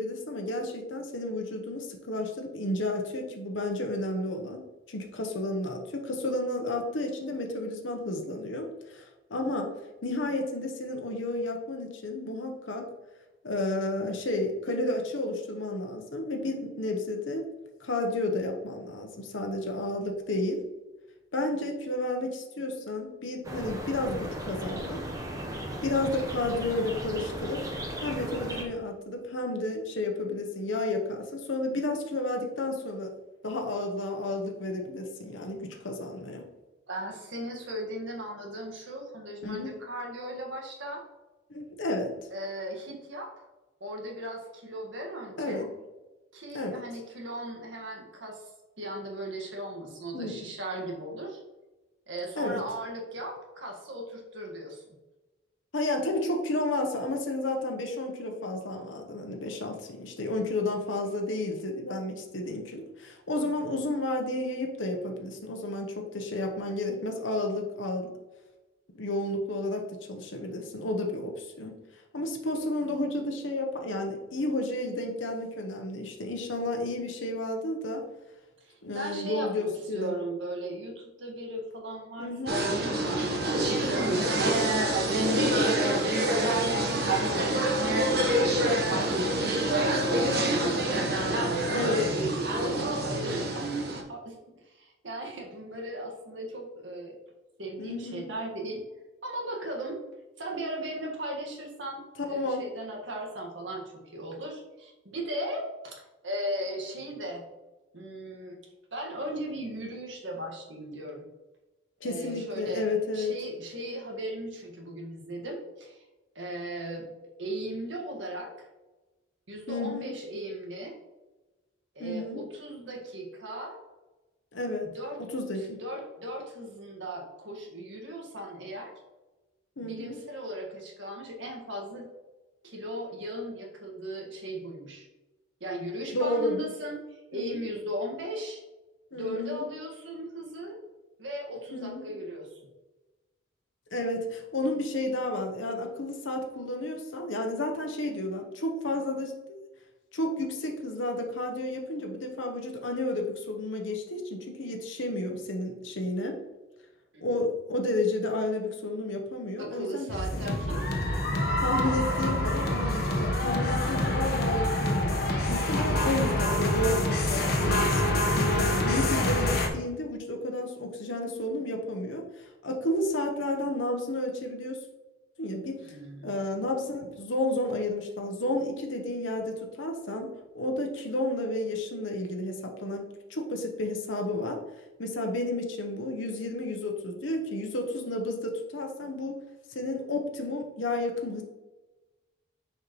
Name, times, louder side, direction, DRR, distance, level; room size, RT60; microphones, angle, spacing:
voice 1, 0.0-4.6 4.9-9.7 10.0-12.9 13.4-17.4 17.8-20.6 21.3-25.0 25.8-27.6 28.0-33.1 33.4-36.5 39.4-39.7 41.5-42.2 45.4-45.7 46.5-46.8 50.1-50.5 52.4-52.6 55.7-68.1 68.9-71.8 72.1-78.1 78.8-80.2 82.2-82.5 91.7-92.1 97.8-98.3 102.3-102.6 112.0-113.3 119.7-120.1 122.0-122.4 124.5-124.9 125.2-125.8 129.8-130.2 136.1-136.7 137.3-137.5 139.1-139.6 141.7-142.2 143.9-149.3 150.1-156.4 157.2-160.1 160.4-160.5 161.6-165.2 165.5-174.8 175.4-176.0 176.2-184.6 185.0-189.4 189.7-191.4, left 2 dB, 85° left, 3 dB, 1.0 m, -32 dB
car passing woods, 23.4-28.6, equal, 15° right, 1.0 m, -36 dB
voice 2, 36.9-41.0 42.3-43.3 43.8-45.7 46.3-48.4 48.8-51.4 52.1-54.8 78.6-84.8 85.2-89.1 89.7-94.4 94.7-97.2 97.6-98.8 99.2-100.0 100.4-107.4 107.9-108.6 108.9-111.3 112.0-112.9 113.1-116.0 116.4-117.1 117.4-118.7 119.5-121.0 122.0-123.8 124.9-125.2 125.8-128.9 129.8-132.1 132.6-135.1 135.6-138.6 139.1-140.8 141.2-142.6 157.1-157.3 159.6-160.8 175.9-176.4, right 1 dB, 75° right, 0 dB, 1.7 m, -37 dB
sound 1, 82.5-94.0, right 1 dB, 55° right, 1.1 m, -26 dB
sound 2, 160.1-169.7, left 1 dB, 50° left, 1.1 m, -26 dB
6.6 x 5.6 x 3.1 m, 1.1 s
head